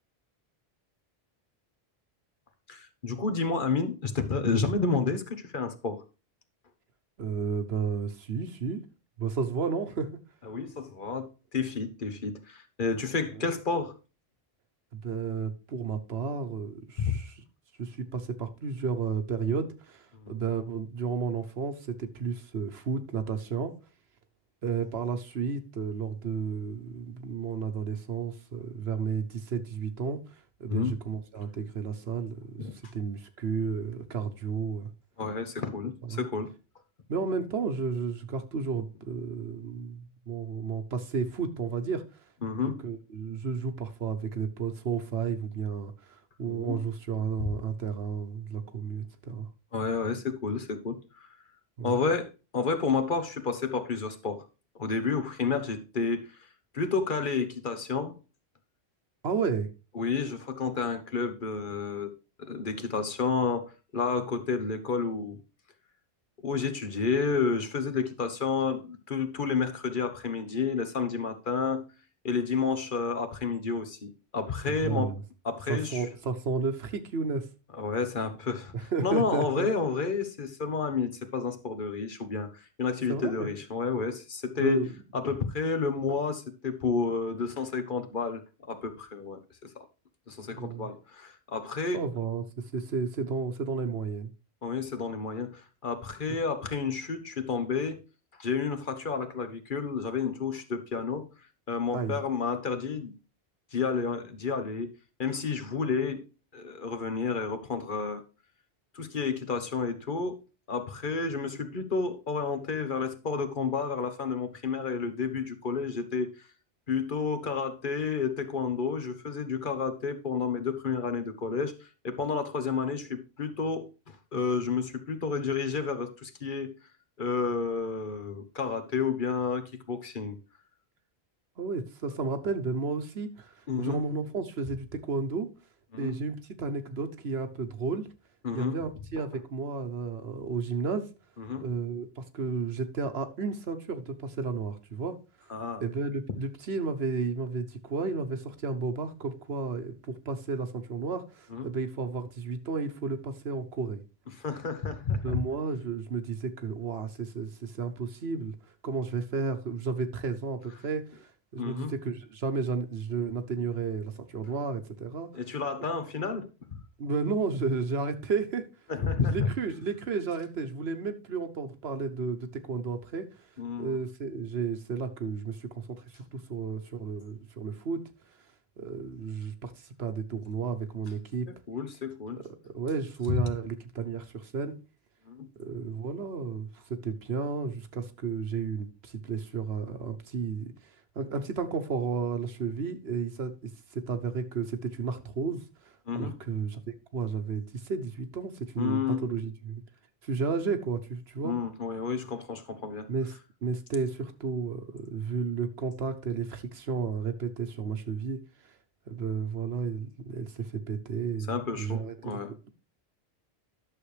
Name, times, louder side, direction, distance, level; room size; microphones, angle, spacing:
voice 1, 2.7-6.0 10.4-13.9 17.0-17.2 20.2-20.4 30.7-31.0 32.6-32.7 35.2-36.5 42.4-42.8 46.5-46.8 47.4-47.5 49.7-51.3 51.8-54.5 54.8-56.4 56.7-58.1 59.9-65.4 66.4-71.9 72.2-75.2 75.4-76.1 77.8-84.9 85.1-89.8 90.3-92.0 94.6-98.0 98.4-101.3 101.7-103.2 103.7-104.9 105.2-106.3 106.5-108.2 108.9-110.4 110.7-116.5 116.9-126.7 127.2-130.4 133.7-134.0 135.9-136.2 138.4-138.8 139.2-139.3 141.4-141.7 145.5-145.8 151.5-151.7 154.3-155.4 161.6-161.9 165.3-166.8 168.9-169.5 173.6-174.0 181.7-182.4 183.3-183.4 185.3-185.5 196.1-196.4 198.8-199.3 201.4-203.1 211.5-212.5, left 5 dB, 50° left, 1.2 m, -31 dB
voice 2, 7.2-8.9 9.2-10.2 13.4-13.5 14.9-17.3 17.8-23.7 24.6-34.9 36.1-36.2 37.1-42.2 42.8-49.5 51.8-52.0 59.2-59.7 74.6-75.2 75.7-77.5 78.7-79.7 83.1-83.3 84.6-84.9 90.6-90.9 91.9-94.3 96.3-96.4 101.9-102.2 131.6-135.5 136.0-138.1 138.5-141.1 141.6-145.2 145.8-154.0 155.2-158.5 158.8-165.4 167.0-168.6 169.2-173.5 173.8-178.0 178.8-181.5 182.4-184.7 185.6-193.5 193.9-199.8 200.2-201.6 203.1-208.4 209.1-212.4, right 5 dB, 75° right, 1.2 m, -32 dB
11.0 x 6.8 x 3.3 m
omnidirectional pair, 1.1 m